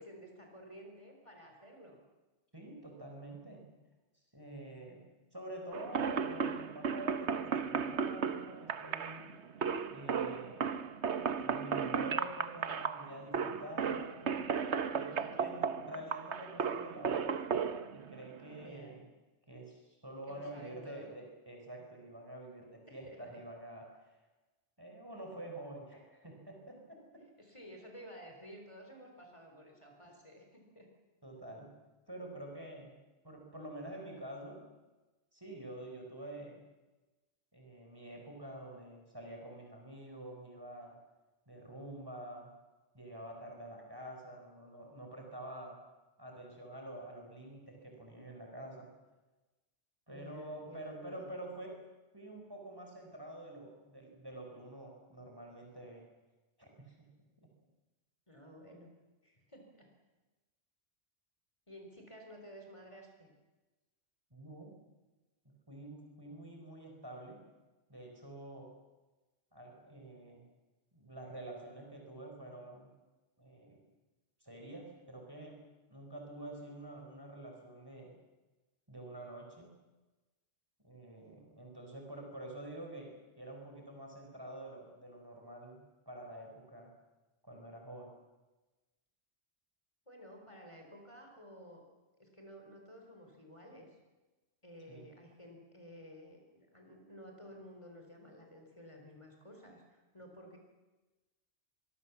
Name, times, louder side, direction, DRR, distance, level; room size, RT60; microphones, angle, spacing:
voice 1, 0.0-2.0 14.1-14.5 15.0-15.4 18.6-19.0 20.3-21.2 22.9-23.2 27.4-30.9 50.1-51.3 58.3-58.9 59.2-59.9 61.7-63.3 90.1-91.8 92.2-94.0 94.6-100.6, equal, 25° left, 1 dB, 4.1 m, -53 dB
voice 2, 2.5-3.7 4.3-5.0 5.3-9.3 9.9-10.7 11.4-14.1 15.0-17.4 17.8-19.1 19.5-24.2 24.8-27.2 30.0-30.1 31.2-31.8 32.1-33.0 33.2-34.7 35.3-36.6 37.5-41.0 41.5-42.5 42.9-45.8 46.2-48.9 50.1-51.8 52.1-56.1 56.6-57.1 64.3-64.7 65.7-67.4 67.9-68.7 69.5-70.5 70.9-72.9 73.4-73.8 74.4-75.6 75.9-78.1 78.9-79.7 80.8-86.9 87.4-88.1 94.9-95.1, right 1 dB, 20° right, 1 dB, 4.8 m, -48 dB
sound 1, 5.7-18.7, right 6 dB, 70° right, 1.3 m, -35 dB
24.5 x 21.0 x 7.2 m, 1.2 s
omnidirectional pair, 1.2 m